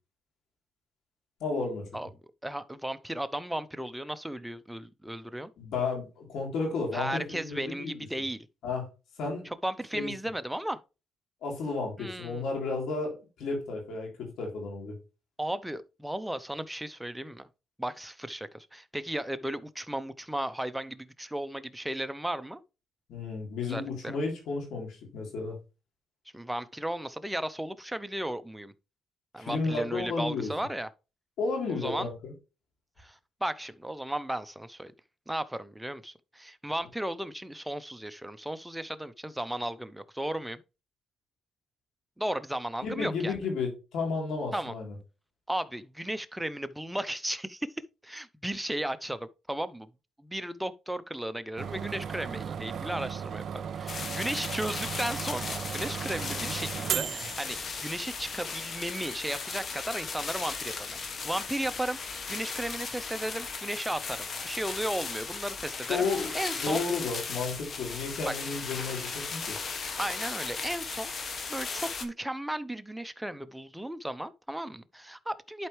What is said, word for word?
Allah Allah, çok iyi. Abi, e, ha- vampir adam vampir oluyor. Nasıl ölüyor, öl- öldürüyor? Ben kontrol vampir Herkes filmlerini benim iyi gibi düşün. değil. Ha, sen Çok vampir filmi şeysin. izlemedim ama. Asıl vampirsin. Hmm. Onlar biraz daha pleb tayfa, yani kötü tayfadan oluyor. Abi vallahi sana bir şey söyleyeyim mi? Bak sıfır şakası. Peki ya, e, böyle uçma uçma hayvan gibi güçlü olma gibi şeylerin var mı? Hmm, biz Özelliklerim. uçmayı hiç konuşmamıştık mesela. Şimdi vampir olmasa da yarası olup uçabiliyor muyum? Yani vampirlerin Filmlerde öyle bir algısı var olabiliyorsun. ya. O Olabilir be zaman kanka. bak şimdi o zaman ben sana söyleyeyim. Ne yaparım biliyor musun? Vampir olduğum için sonsuz yaşıyorum. Sonsuz yaşadığım için zaman algım yok. Doğru muyum? Doğru bir zaman algım Gibi yok gibi yani. gibi. Tam anlamazsın Tamam. aynen. Abi güneş kremini bulmak için bir şeyi açarım. Tamam mı? Bir doktor kılığına girerim ve güneş kremi ile ilgili araştırma yaparım. Güneşi çözdükten sonra güneş kremini bir şekilde hani güneşe çıkabilmemi şey yapacak kadar insanları vampir yaparım. Vampir yaparım, güneş kremini test ederim, güneşe atarım. Bir şey oluyor olmuyor. Bunları test ederim. Doğru, En son doğru da mantıklı. Niye bak kendini üzerine düşünüyorsun ki? aynen öyle. En son böyle çok mükemmel bir güneş kremi bulduğum zaman tamam mı? Abi dünya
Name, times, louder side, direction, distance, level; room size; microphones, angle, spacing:
voice 1, 1.4-1.8 5.6-8.0 8.6-8.8 9.2-9.5 9.9-10.1 11.4-14.9 23.1-25.6 29.4-30.5 31.4-32.3 42.8-44.9 65.9-66.3 66.6-69.6, left 4 dB, 80° left, 3.4 m, -32 dB
voice 2, 2.4-5.5 6.9-8.5 9.4-10.8 12.0-12.6 15.4-17.5 17.8-22.6 23.7-24.2 26.3-28.7 29.3-30.9 31.7-32.1 33.0-34.9 35.3-40.6 42.2-43.4 44.5-44.7 45.5-47.7 48.0-49.9 50.2-62.0 62.3-66.1 66.3-66.8 68.2-68.3 70.0-75.7, right 1 dB, 5° right, 0.7 m, -35 dB
sound 1, 51.6-58.1, right 8 dB, 60° right, 0.5 m, -36 dB
sound 2, 53.9-72.0, left 4 dB, 45° left, 1.2 m, -37 dB
11.0 x 4.4 x 3.2 m
cardioid pair, 90°, 0 cm